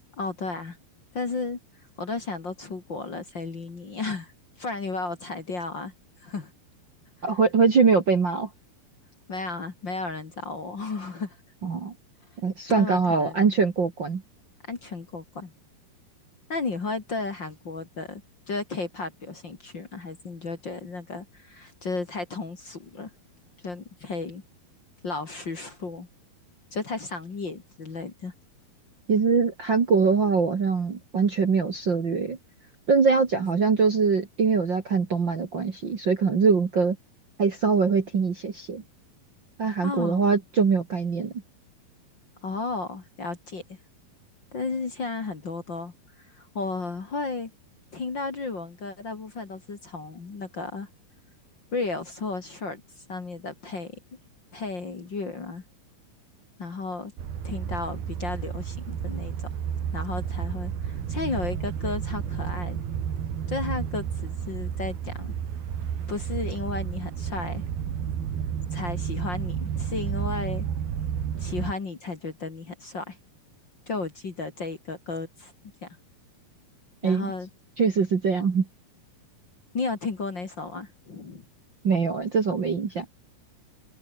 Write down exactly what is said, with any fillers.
哦，对啊，但是我都想都出国了，谁理你呀、不然你把我裁掉啊？啊回回去没有被骂哦。没有啊，没有人找我，哦，嗯算刚好刚好谈安全过关。安全过关。那你会对韩国的就是 K-pop 有兴趣吗？还是你就觉得那个就是太通俗了，就你可以老实说，就太商业之类的？其实韩国的话，我好像完全没有涉猎。认真要讲，好像就是因为我在看动漫的关系，所以可能日文歌还稍微会听一些些。但韩国的哦话就没有概念了。哦，了解。但是现在很多都我会听到日文歌，大部分都是从那个 Reels 或 Shorts 上面的配配乐嘛，然后听到比较流行的那种，然后才会。像有一个歌超可爱，就是它的歌词是在讲，不是因为你很帅才喜欢你，是因为喜欢你才觉得你很帅。就我记得这一个歌词这样，然诶，后确实是这样。你有听过那首吗？没有诶，这首没印象。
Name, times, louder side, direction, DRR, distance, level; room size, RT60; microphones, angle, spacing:
voice 1, 0.2-0.8 1.1-1.6 2.0-4.3 4.6-5.9 6.2-6.5 9.3-11.4 12.7-13.4 14.7-15.5 16.5-18.2 18.5-23.1 23.6-24.4 25.0-26.1 26.7-28.3 39.8-40.2 42.4-43.8 44.5-47.5 47.9-50.9 51.7-52.8 53.1-54.0 54.5-55.6 56.6-57.1 57.4-59.5 59.9-62.8 63.5-65.3 66.1-67.6 68.7-70.7 71.4-73.2 73.9-75.5 75.8-75.9 77.0-77.5 79.7-81.4, left 3 dB, 35° left, 2.7 m, -33 dB
voice 2, 7.2-8.5 11.6-11.9 12.4-14.2 29.1-32.4 32.9-37.0 37.4-38.8 39.6-41.3 77.0-77.3 77.8-78.6 81.8-83.1, right 5 dB, 40° right, 2.1 m, -23 dB
sound 1, 57.2-71.7, right 8 dB, 85° right, 4.8 m, -31 dB
open air
omnidirectional pair, 4.3 m